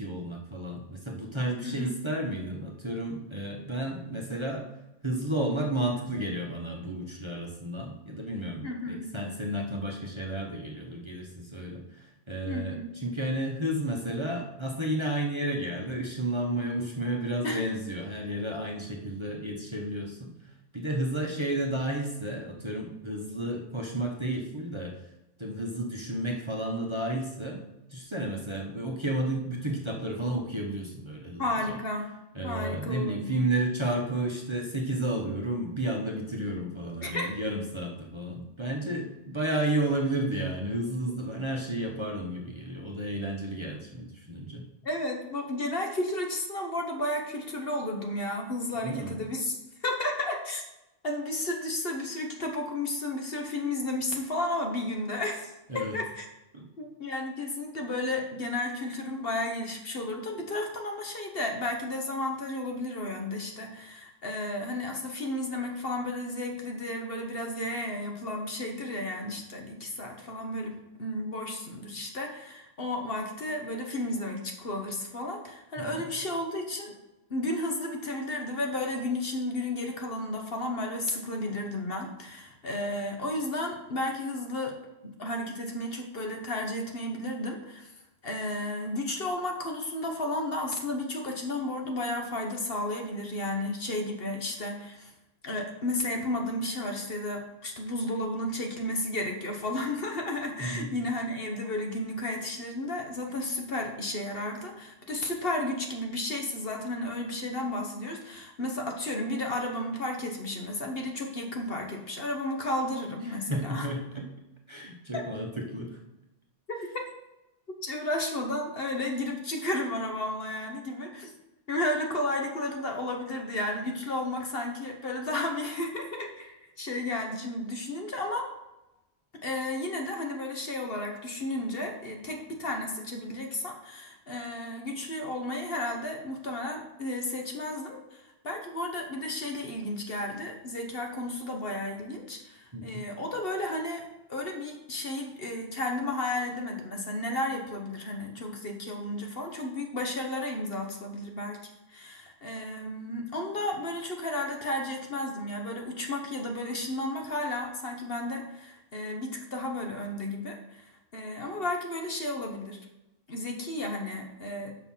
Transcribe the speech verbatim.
olmak falan. Mesela bu tarz bir şey ister miydin? Atıyorum e, ben mesela hızlı olmak mantıklı geliyor bana bu üçlü arasından. Ya da Hı bilmiyorum hı. belki sen, senin aklına başka şeyler de geliyordur. Gelirse söyle. Hı E, hı. çünkü hani hız mesela aslında yine aynı yere geldi. Işınlanmaya, uçmaya biraz benziyor. Her yere aynı şekilde yetişebiliyorsun. Bir de hıza şey de dahilse, atıyorum hızlı koşmak değil full de, atıyorum hızlı düşünmek falan da dahilse, düşünsene mesela okuyamadığın bütün kitapları falan okuyabiliyorsun böyle hızlıca. Harika. Ee, Harika ne bileyim olur. filmleri çarpı işte sekize alıyorum bir anda bitiriyorum falan hani yarım saatte falan. Bence bayağı iyi olabilirdi yani, hızlı hızlı ben her şeyi yapardım gibi geliyor. O da eğlenceli geldi şimdi düşününce. Evet, bu genel kültür açısından bu arada bayağı kültürlü olurdum ya hızlı Değil hareket mi? edebiliriz. Hani bir sürü düşünsene, bir sürü kitap okumuşsun, bir sürü film izlemişsin falan ama bir günde. Evet. Yani kesinlikle böyle genel kültürüm bayağı gelişmiş olurdu. Bir taraftan ama şey de belki dezavantaj olabilir o yönde işte. Ee, hani aslında film izlemek falan böyle zevklidir. Böyle biraz yaya yaya yapılan bir şeydir ya yani işte hani iki saat falan böyle mm, boşsundur işte. O vakti böyle film izlemek için kullanırsın falan. Hani öyle bir şey olduğu için gün hızlı bitebilirdi ve böyle gün için günün geri kalanında falan böyle sıkılabilirdim ben. Ee, o yüzden belki hızlı hareket etmeyi çok böyle tercih etmeyebilirdim. Ee, güçlü olmak konusunda falan da aslında birçok açıdan bu arada bayağı fayda sağlayabilir. Yani şey gibi işte e, mesela yapamadığım bir şey var işte ya da işte buzdolabının çekilmesi gerekiyor falan. Hı hı. Yine hani evde böyle günlük hayat işlerinde zaten süper işe yarardı. Bir de süper güç gibi bir şeyse zaten hani öyle bir şeyden bahsediyoruz. Mesela atıyorum biri arabamı park etmişim mesela biri çok yakın park etmiş. Arabamı kaldırırım mesela. Çok mantıklı. Hiç uğraşmadan öyle girip çıkarım arabamla yani gibi. Öyle kolaylıkları da olabilirdi yani. Güçlü olmak sanki böyle daha bir şey geldi şimdi düşününce ama e, yine de hani böyle şey olarak düşününce e, tek bir tane seçebileceksem e, güçlü olmayı herhalde muhtemelen e, seçmezdim. Belki bu arada bir de şeyle ilginç geldi. Zeka konusu da bayağı ilginç. Hı hı. E, o da böyle hani öyle bir şeyi e, kendime hayal edemedim. Mesela neler yapılabilir hani çok zeki olunca falan. Çok büyük başarılara imza atılabilir belki. Ee, Onu da böyle çok herhalde tercih etmezdim ya. Böyle uçmak ya da böyle ışınlanmak hala sanki bende e, bir tık daha böyle önde gibi. E, ama belki böyle şey olabilir. Zeki ya hani e,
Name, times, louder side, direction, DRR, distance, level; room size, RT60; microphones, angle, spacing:
voice 1, 0.0-4.6 5.0-20.3 20.7-24.9 25.4-27.6 27.9-31.7 32.3-44.7 48.8-49.1 55.7-56.0 56.5-56.7 75.8-76.1 100.6-100.9 113.3-114.3 114.7-116.0 142.7-143.1, right 1 dB, 25° right, -1 dB, 1.1 m, -32 dB
voice 2, 1.6-2.0 8.6-9.1 12.5-12.9 17.4-17.6 31.4-32.1 32.4-33.4 37.0-37.3 44.8-50.6 51.0-56.3 56.8-77.0 77.3-84.8 85.0-87.9 88.2-95.1 95.4-113.9 115.1-115.2 116.7-116.9 117.8-121.3 121.7-128.5 129.4-144.0 144.3-162.8 163.3-164.7, left 1 dB, 50° left, 2 dB, 1.3 m, -33 dB
7.0 x 5.9 x 5.6 m, 0.94 s
omnidirectional pair, 1.3 m